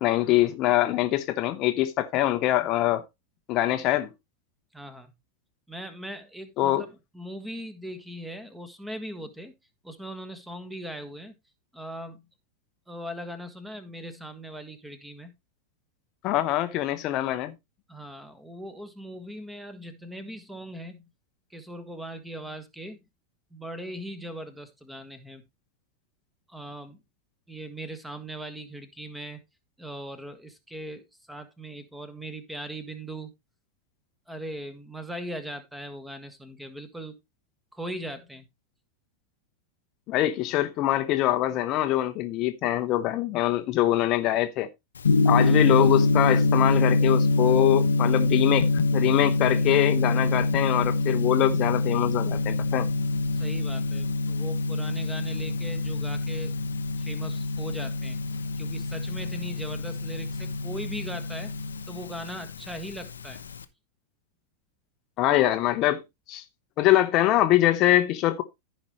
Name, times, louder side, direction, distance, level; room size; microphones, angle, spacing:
voice 1, 0.0-3.0 3.5-4.1 6.6-6.8 16.2-17.5 40.1-44.7 45.2-48.7 48.9-52.9 65.2-66.0 66.3-66.4 66.8-68.4, left 14 dB, 40° left, 0.8 m, -23 dB
voice 2, 4.7-5.1 5.7-9.5 9.8-11.4 11.7-12.3 12.9-15.3 17.9-21.0 21.5-23.0 23.5-25.4 26.5-27.0 27.5-29.4 29.8-33.3 34.3-37.2 37.7-38.4 45.4-45.7 53.3-56.6 57.0-58.2 58.6-61.5 61.9-63.4, right 1 dB, 5° right, 1.5 m, -39 dB
Gong, 45.0-63.6, left 3 dB, 70° left, 0.7 m, -25 dB
14.5 x 5.2 x 3.0 m
figure-of-eight pair, 90°, 0 cm